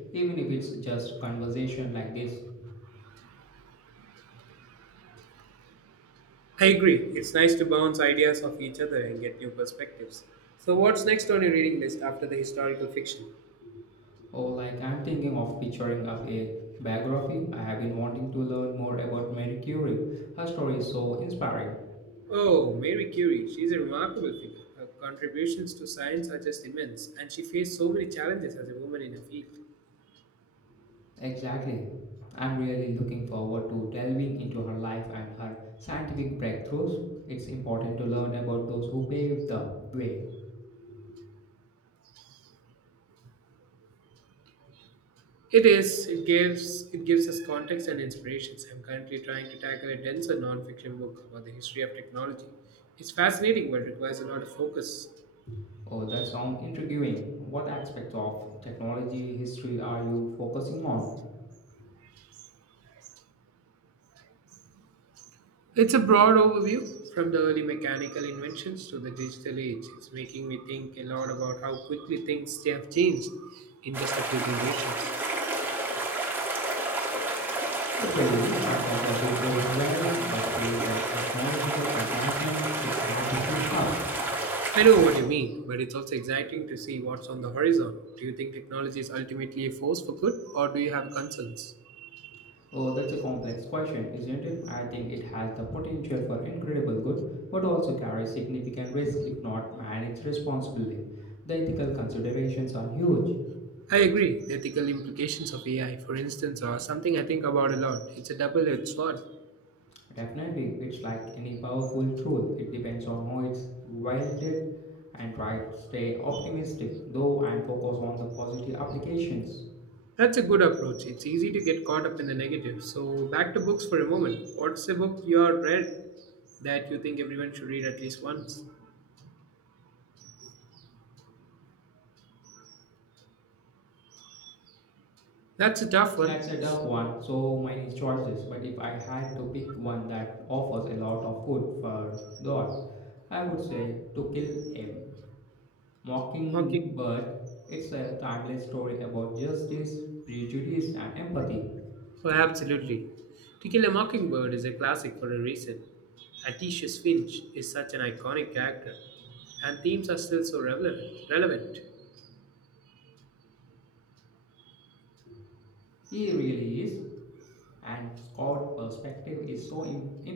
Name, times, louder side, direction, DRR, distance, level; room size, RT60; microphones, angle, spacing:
voice 1, 0.1-2.7 13.6-13.7 14.3-16.5 16.8-21.8 31.2-31.8 32.2-35.5 35.8-37.0 37.3-40.2 40.5-41.2 55.5-55.6 55.9-58.3 58.6-61.1 78.0-83.9 92.7-101.0 101.4-103.2 110.1-114.6 115.1-119.6 136.3-142.7 143.3-145.2 146.0-147.2 147.7-150.0 150.3-152.0 166.1-167.0 167.8-170.3, right 1 dB, 30° left, -2 dB, 2.0 m, -31 dB
voice 2, 6.5-9.9 10.1-10.2 10.7-13.3 22.3-24.5 24.8-29.4 45.5-52.4 53.0-55.1 56.1-56.3 65.8-75.1 75.4-75.7 76.2-76.3 84.7-92.4 103.9-109.2 120.2-125.9 126.6-128.6 130.4-130.5 132.5-132.6 134.2-134.5 135.6-136.3 146.5-146.7 151.4-151.5 152.2-153.0 153.6-155.8 156.2-161.8, right 6 dB, 90° right, 14 dB, 0.4 m, -27 dB
sound 1, 73.9-85.2, right 2 dB, 10° right, 1.0 m, -30 dB
12.0 x 4.7 x 3.1 m, 1.1 s
head